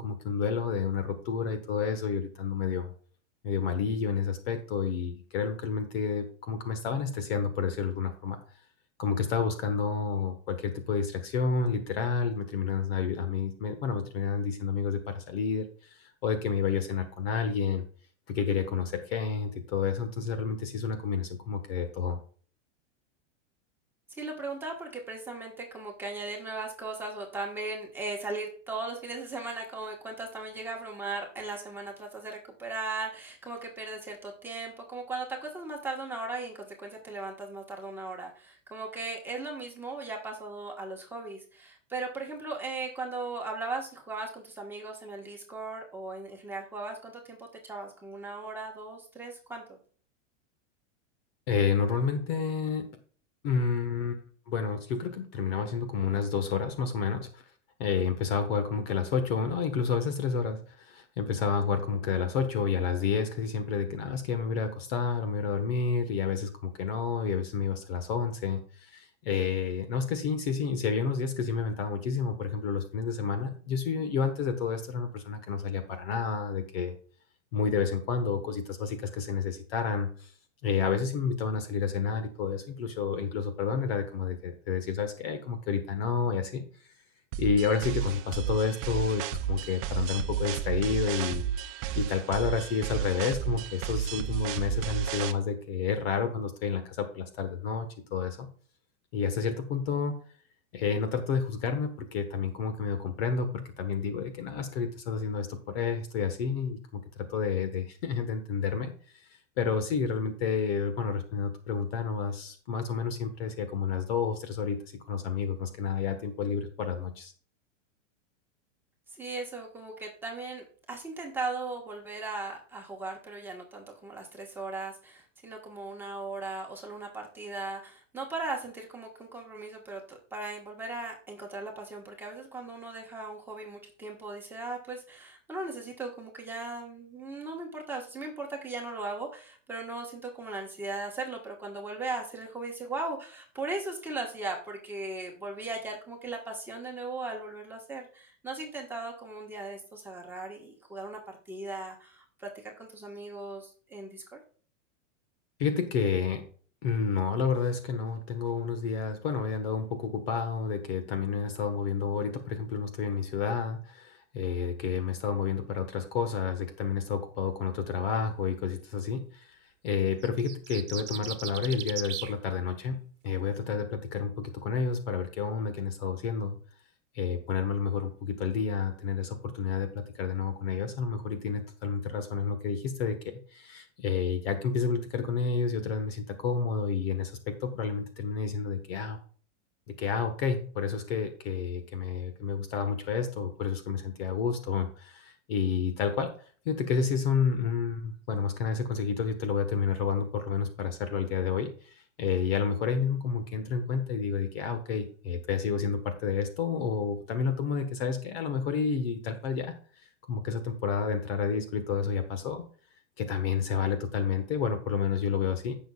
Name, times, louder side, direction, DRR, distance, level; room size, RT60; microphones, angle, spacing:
voice 1, 0.0-2.9 3.4-8.4 9.0-17.8 18.3-22.2 51.5-52.9 53.4-57.4 57.8-77.0 77.5-80.3 80.6-86.6 87.4-91.4 91.9-98.5 99.1-100.2 100.7-108.9 109.6-114.8 115.1-117.3 155.6-156.5 156.8-176.6 177.1-189.2 189.9-196.3 196.6-212.6 213.2-215.8, left 6 dB, 55° left, 8 dB, 1.5 m, -30 dB
voice 2, 24.1-49.8 119.1-154.4, right 3 dB, 5° right, -1 dB, 1.5 m, -38 dB
sound 1, 87.3-95.3, right 9 dB, 30° right, 0.6 m, -32 dB
sound 2, 170.2-172.3, right 13 dB, 65° right, 1.1 m, -37 dB
16.0 x 6.5 x 2.4 m, 0.43 s
supercardioid pair, 165°, 37 cm